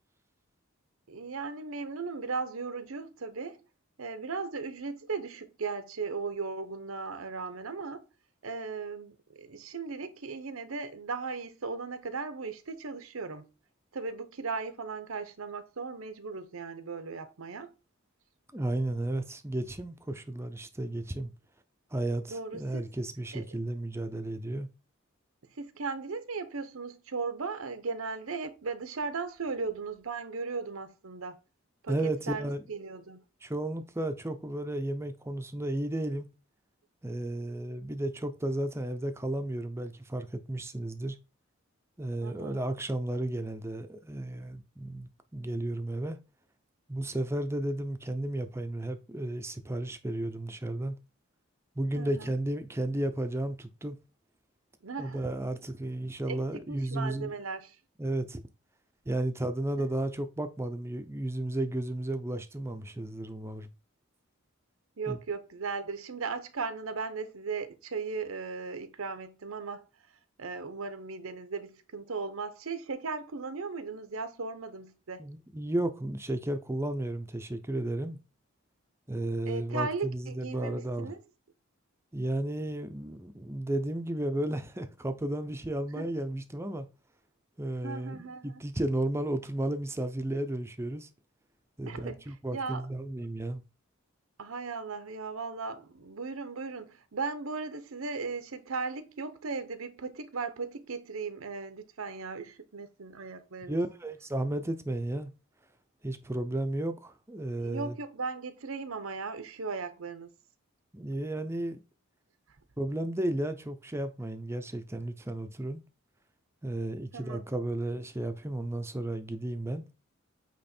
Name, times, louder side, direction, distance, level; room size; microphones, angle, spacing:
voice 1, 1.1-3.6 4.0-8.1 8.4-13.5 13.9-17.7 22.3-22.9 23.3-23.4 25.5-31.4 31.8-33.2 42.2-42.6 51.9-52.3 54.8-55.2 56.3-57.8 65.0-69.8 70.4-75.2 79.5-81.2 86.0-86.1 87.8-88.6 91.9-92.8 94.4-103.8 107.6-110.3 117.1-117.5, right 4 dB, 80° right, 0.9 m, -37 dB
voice 2, 18.5-21.3 21.9-24.7 31.9-32.6 33.4-36.3 37.0-41.2 42.0-46.2 46.9-50.9 51.8-54.0 55.0-57.3 58.0-58.4 59.1-63.7 65.1-65.2 75.2-78.2 79.1-81.1 82.1-86.9 87.6-91.1 91.8-93.6 103.7-105.3 106.0-108.0 110.9-111.8 112.8-115.8 116.6-119.9, right 1 dB, 10° right, 0.6 m, -33 dB
8.6 x 3.1 x 4.3 m
head